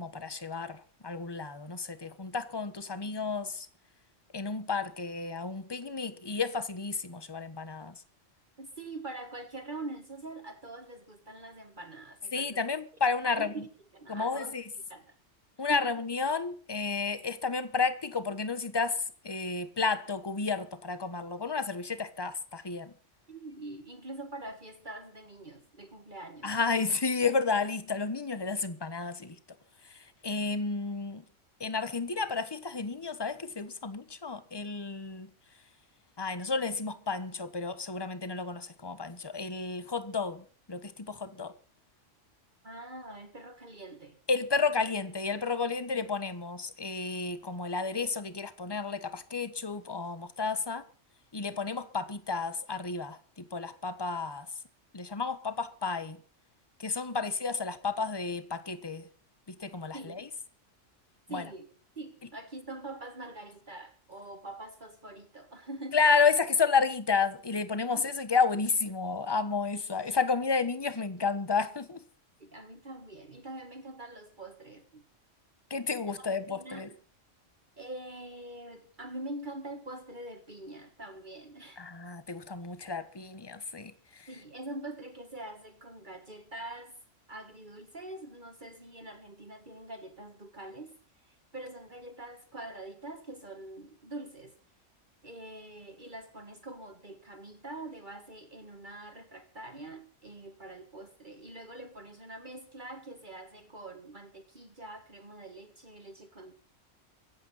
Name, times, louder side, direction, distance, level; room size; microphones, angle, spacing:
voice 1, 0.0-3.7 4.3-8.0 12.3-13.6 14.1-14.7 15.6-22.9 26.4-29.4 29.8-31.3 31.6-35.3 36.2-41.5 44.3-50.9 51.3-54.5 54.9-56.2 56.8-59.1 59.5-60.3 61.3-61.5 65.9-72.0 75.7-76.9 81.8-84.4, left 4 dB, 20° left, 1.1 m, -31 dB
voice 2, 8.6-12.6 13.2-13.7 13.9-14.6 14.9-15.1 15.7-15.9 23.3-26.5 42.6-44.2 51.5-51.6 57.1-57.2 59.9-60.3 61.3-61.7 62.0-66.0 67.9-68.1 72.4-75.0 76.2-76.9 77.8-81.8 84.3-87.0 87.3-90.9 91.5-94.5 95.2-106.5, right 2 dB, 40° right, 1.7 m, -44 dB
24.0 x 8.9 x 5.5 m
omnidirectional pair, 1.3 m